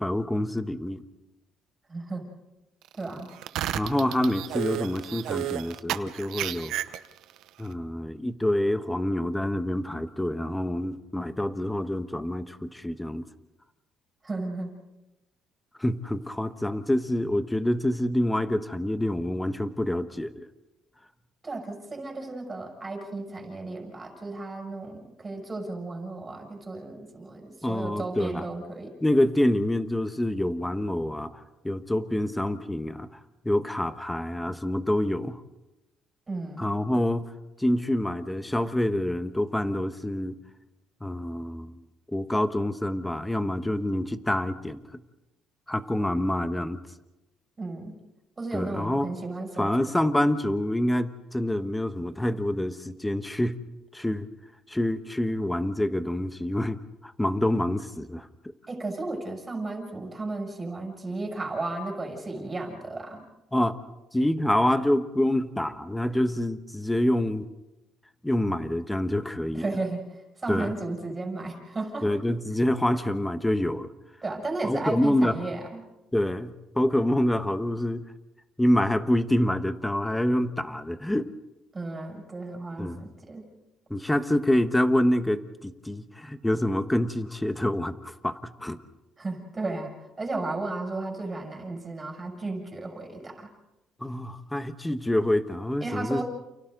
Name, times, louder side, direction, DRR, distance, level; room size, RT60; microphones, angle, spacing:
voice 1, 0.0-1.0 3.7-6.7 7.6-13.2 15.8-20.5 27.6-28.4 29.0-33.1 33.4-35.4 36.6-37.3 37.6-40.3 41.0-41.8 42.1-44.8 45.7-46.8 48.5-49.1 49.6-53.6 53.9-54.3 54.7-58.3 63.5-63.8 64.1-67.5 68.2-69.6 70.5-70.7 72.0-73.9 74.6-75.3 76.1-78.0 78.6-81.3 82.8-83.0 83.9-88.8 94.0-96.2, left 1 dB, 5° left, 10 dB, 1.4 m, -26 dB
voice 2, 1.9-2.2 3.0-3.3 14.2-14.7 21.4-28.9 36.3-36.7 47.6-47.9 48.4-49.7 58.7-63.3 69.5-72.1 74.2-75.9 81.7-83.5 89.2-93.5 95.8-96.2, right 2 dB, 20° right, 1 dB, 6.8 m, -34 dB
sound 1, 3.3-7.4, right 13 dB, 75° right, 0.9 m, -32 dB
29.5 x 29.0 x 4.0 m, 1.0 s
cardioid pair, 115°, 0 cm